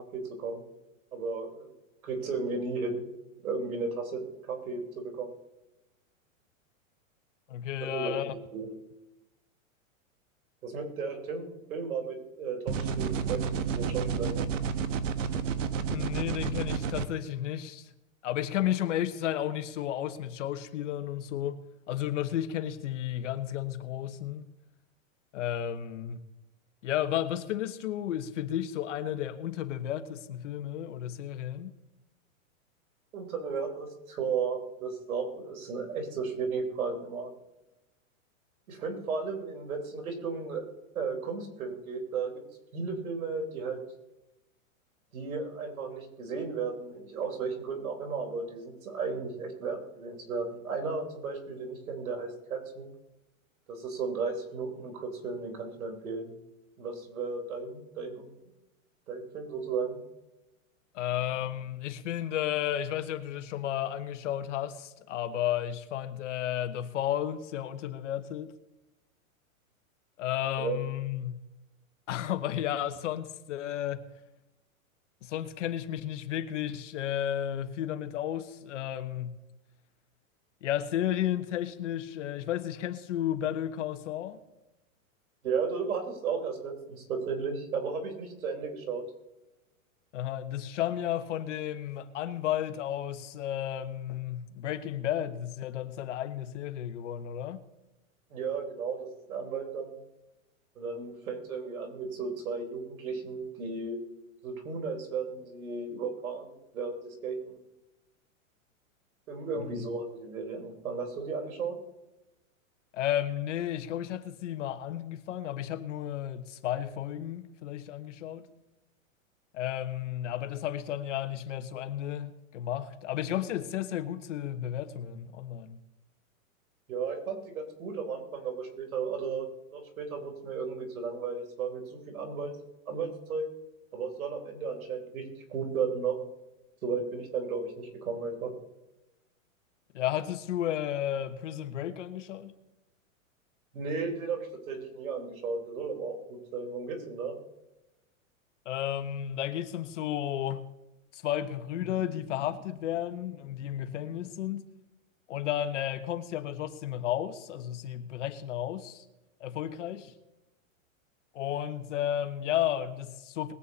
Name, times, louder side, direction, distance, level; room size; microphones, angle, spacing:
voice 1, 0.1-0.6 1.1-1.7 2.0-3.0 3.4-4.2 4.5-5.3 7.9-8.2 8.5-8.7 10.6-13.4 13.7-14.5 33.1-37.3 38.7-40.6 40.9-42.3 42.7-43.8 45.1-52.9 53.7-56.3 56.8-58.3 59.1-60.0 70.6-70.8 85.4-89.0 98.3-100.0 100.8-104.0 104.4-107.6 109.3-111.8 126.9-129.5 129.7-132.5 132.9-133.5 133.9-135.2 135.5-136.2 136.8-138.5 143.7-147.3, right 5 dB, 80° right, 3.9 m, -34 dB
voice 2, 7.5-8.3 15.9-17.9 18.2-24.5 25.3-26.2 26.8-31.7 60.9-68.5 70.2-71.4 72.1-74.0 75.2-79.4 80.6-84.4 90.1-97.6 109.6-109.9 112.9-118.5 119.5-125.8 139.9-142.5 148.6-150.6 151.1-154.6 155.3-159.0 159.4-160.1 161.3-163.5, left 11 dB, 60° left, 1.3 m, -33 dB
sound 1, 12.7-17.1, right 6 dB, 65° right, 1.2 m, -31 dB
21.5 x 8.4 x 4.1 m
hypercardioid pair, 155°, 41 cm